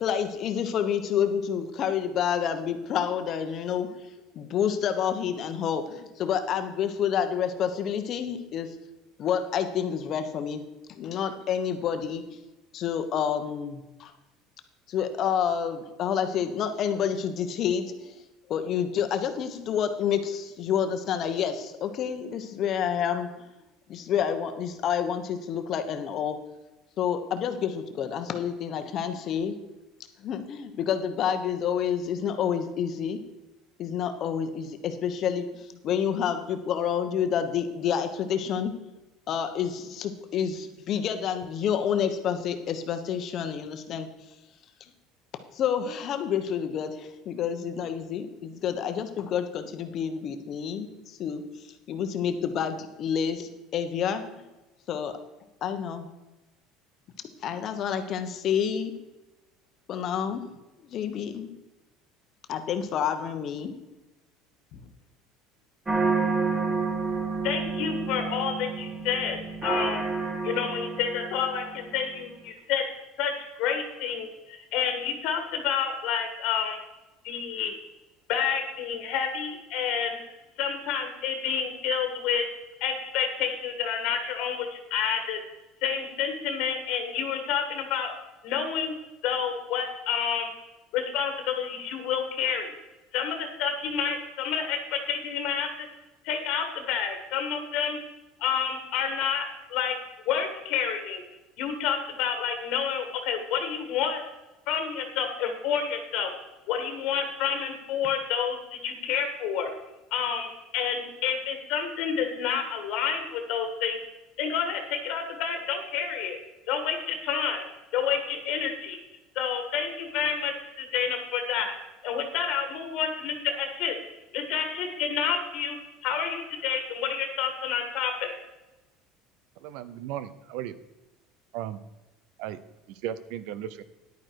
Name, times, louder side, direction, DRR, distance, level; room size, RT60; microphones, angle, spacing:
voice 1, 0.0-4.0 4.3-8.8 9.2-10.6 10.9-12.2 12.7-14.1 14.9-18.2 18.5-23.4 23.9-26.4 27.0-29.6 30.2-33.2 33.8-38.7 39.3-44.1 45.5-54.5 54.9-55.2 55.6-56.1 57.4-58.9 59.9-60.4 60.8-61.5 62.5-63.8, left 8 dB, 35° left, 8 dB, 1.0 m, -29 dB
sound 1, 65.9-72.0, right 4 dB, 15° right, 1.6 m, -29 dB
voice 2, 67.4-70.1 70.4-72.8 73.2-76.8 77.2-77.7 78.3-80.2 80.6-82.4 82.8-85.4 85.8-88.1 88.4-88.9 89.2-90.5 90.9-92.7 93.1-95.9 96.2-98.0 98.4-100.0 100.3-101.2 101.6-104.2 104.7-106.3 106.7-109.7 110.1-114.0 114.4-116.4 116.7-117.6 117.9-119.0 119.3-121.7 122.0-124.0 124.3-125.8 126.0-128.3, left 7 dB, 55° left, 6 dB, 1.6 m, -29 dB
voice 3, 129.6-130.8 131.5-131.8 132.4-132.6 132.9-133.8, right 11 dB, 70° right, 15 dB, 0.7 m, -35 dB
10.5 x 9.2 x 4.6 m, 1.1 s
cardioid pair, 165°, 0 cm